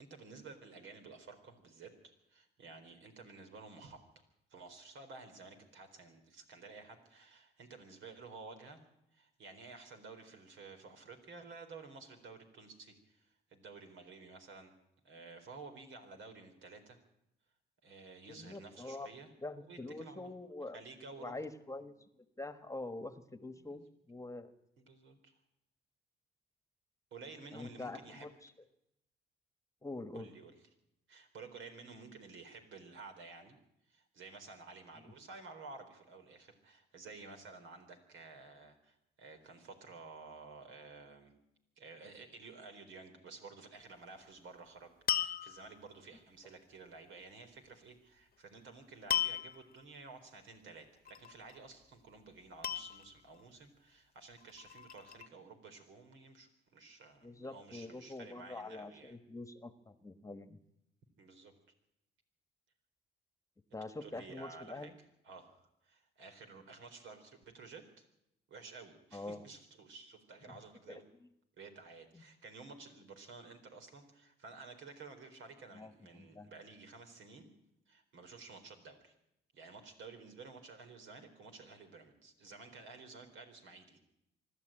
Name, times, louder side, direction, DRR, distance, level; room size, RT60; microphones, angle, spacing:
voice 1, 0.0-2.0 2.3-4.0 4.5-8.9 9.1-14.7 15.0-17.0 17.8-19.3 19.6-20.3 20.7-21.4 21.8-21.9 23.6-23.8 24.8-25.4 27.1-28.3 30.1-30.5 31.1-33.6 33.9-41.3 41.8-59.2 61.2-61.5 64.0-64.9 65.2-68.1 68.5-71.0 71.6-77.5 77.9-79.1 79.5-84.0, right 4 dB, 75° right, 6 dB, 4.1 m, -53 dB
voice 2, 18.3-19.1 19.4-20.8 21.2-21.9 22.4-24.5 27.5-28.5 29.8-30.3 57.2-60.6 63.7-64.9 69.1-69.4 70.5-70.6 70.9-71.0 72.1-72.2 75.7-76.5, left 2 dB, 15° left, 10 dB, 1.3 m, -45 dB
sound 1, 45.1-46.0 49.1-49.7 51.1-51.6 52.6-53.4 54.4-55.3, left 9 dB, 45° left, 1.0 m, -36 dB
25.0 x 12.0 x 8.9 m, 0.83 s
cardioid pair, 90°, 20 cm